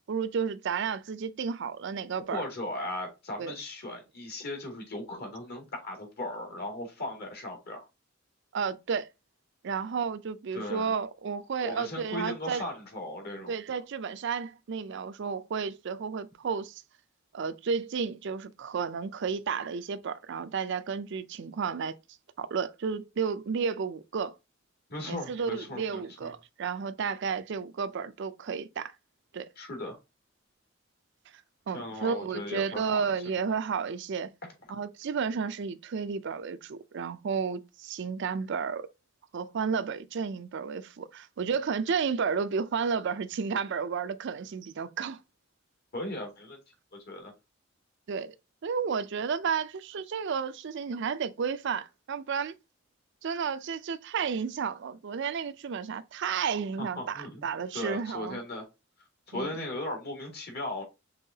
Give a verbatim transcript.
不如就是咱俩自己定好了哪个本或儿。者呀，咱们对，选一些就是有可能能打的本儿，然后放在上边儿。呃，对，然后就比如对，说我会，呃，我们先对，规定个然后在范畴，这种对在是。剧本杀那里面，我说我会随后会 post，呃，最近就是可能可以打的一些本儿，然后大家根据情况来讨论，就是六列个五个，没错儿，每次都没错儿，列没错儿，五个，然后大概这五个本儿都可以打。对。是的，这嗯，样的话，我所以我觉得也觉会好一些。得也会好一些。然后基本上是以推理本儿为主，然后情感本儿和欢乐本儿以阵营本儿为辅。我觉得可能阵营本儿都比欢乐本儿和情感本儿玩儿的可能性比较高。可以啊，没问题，我觉得。对，所以我觉得吧，就是这个事情你还是得规范，要不然真的这这太影响了。昨天那个剧本杀太影响打打的质对，昨量了。天的，昨天嗯。那个有点莫名其妙。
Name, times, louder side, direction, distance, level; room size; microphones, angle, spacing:
voice 1, 0.0-2.4 3.4-3.5 8.5-9.1 9.6-12.6 13.5-16.8 17.3-21.9 22.4-24.3 25.1-28.9 29.3-29.5 31.7-34.3 34.7-38.9 39.3-45.2 48.1-48.3 48.6-52.5 53.2-58.4 59.3-59.5, right 6 dB, 65° right, 0.4 m, -32 dB
voice 2, 2.3-7.8 10.5-10.9 11.6-13.5 24.9-26.3 29.6-30.0 31.7-33.0 45.9-46.6 47.1-47.3 56.8-57.4 57.7-58.7 59.3-60.8, left 1 dB, 55° left, 2.3 m, -37 dB
5.5 x 3.6 x 2.7 m
head